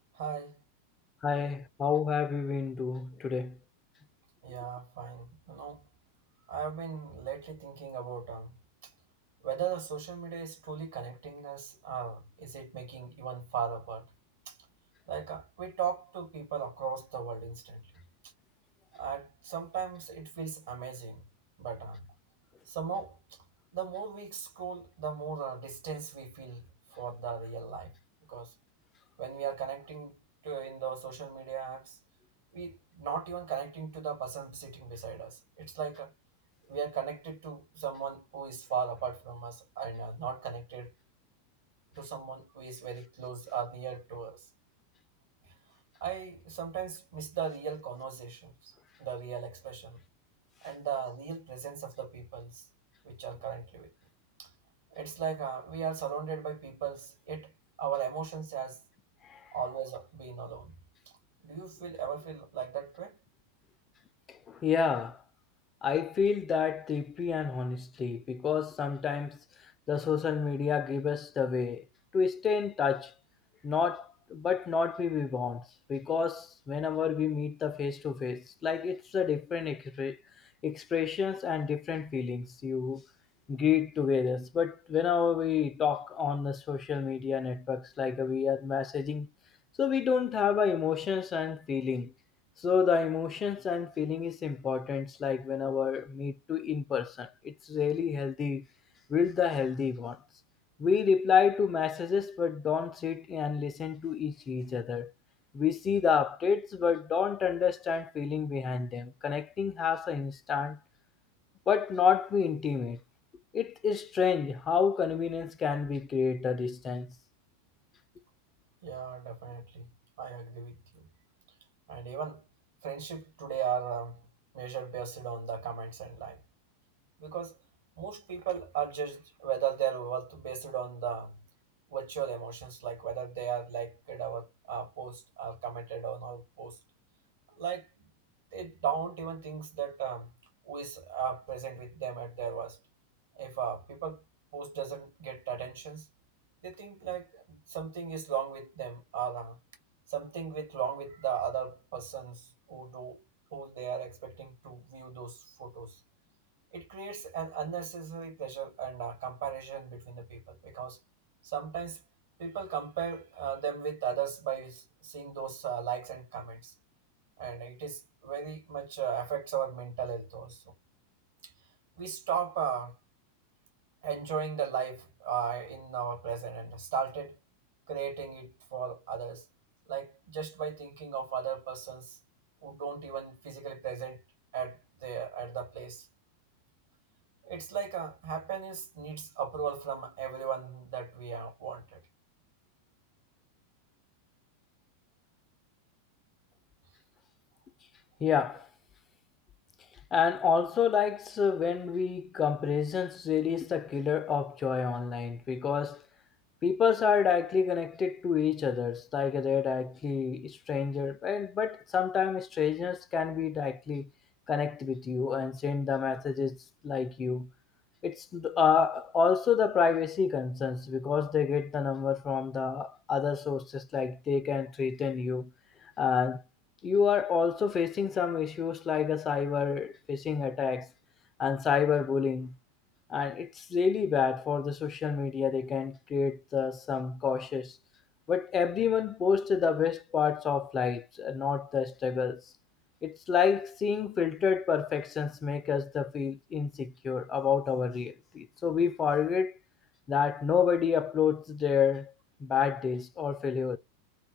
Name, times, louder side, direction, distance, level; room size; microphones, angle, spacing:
voice 1, 0.1-0.5 4.4-5.9 6.5-8.5 8.8-8.9 9.4-14.0 14.5-14.6 15.1-17.8 18.9-21.3 21.6-22.0 22.7-23.2 23.7-26.7 26.9-27.9 28.3-28.5 29.2-30.1 30.4-32.0 32.5-36.1 36.7-40.9 41.9-44.4 46.0-48.7 49.0-50.0 50.6-52.6 53.0-53.9 54.4-54.5 54.9-57.5 57.8-58.8 59.5-60.8 61.4-63.2 118.8-119.9 120.2-121.1 121.9-122.4 122.8-124.2 124.5-126.4 127.2-127.6 128.0-131.4 131.9-136.8 137.6-137.9 138.5-140.3 140.7-142.8 143.4-144.2 144.5-146.1 146.6-149.6 150.1-153.2 153.5-156.0 156.7-161.0 161.4-162.0 162.4-166.7 167.4-170.6 171.4-171.5 172.0-172.9 174.0-177.4 177.9-179.4 179.9-182.2 182.6-184.2 184.5-186.1 187.4-192.0, right 7 dB, 60° right, 0.9 m, -37 dB
voice 2, 1.2-3.6 59.3-59.4 64.5-65.2 65.8-69.4 69.9-71.8 72.1-73.1 73.6-80.2 80.6-83.0 83.5-89.3 89.8-92.1 92.6-98.6 99.1-100.2 100.8-105.1 105.5-110.8 111.7-113.0 113.5-117.1 198.2-198.7 200.1-206.0 206.6-214.1 214.5-216.6 216.8-217.5 218.0-225.5 226.0-226.4 226.8-230.9 231.4-232.6 233.1-237.8 238.3-242.4 243.0-249.5 250.1-252.1 252.4-253.8, left 6 dB, 25° left, 0.3 m, -29 dB
2.2 x 2.2 x 3.5 m
figure-of-eight pair, 90°, 0 cm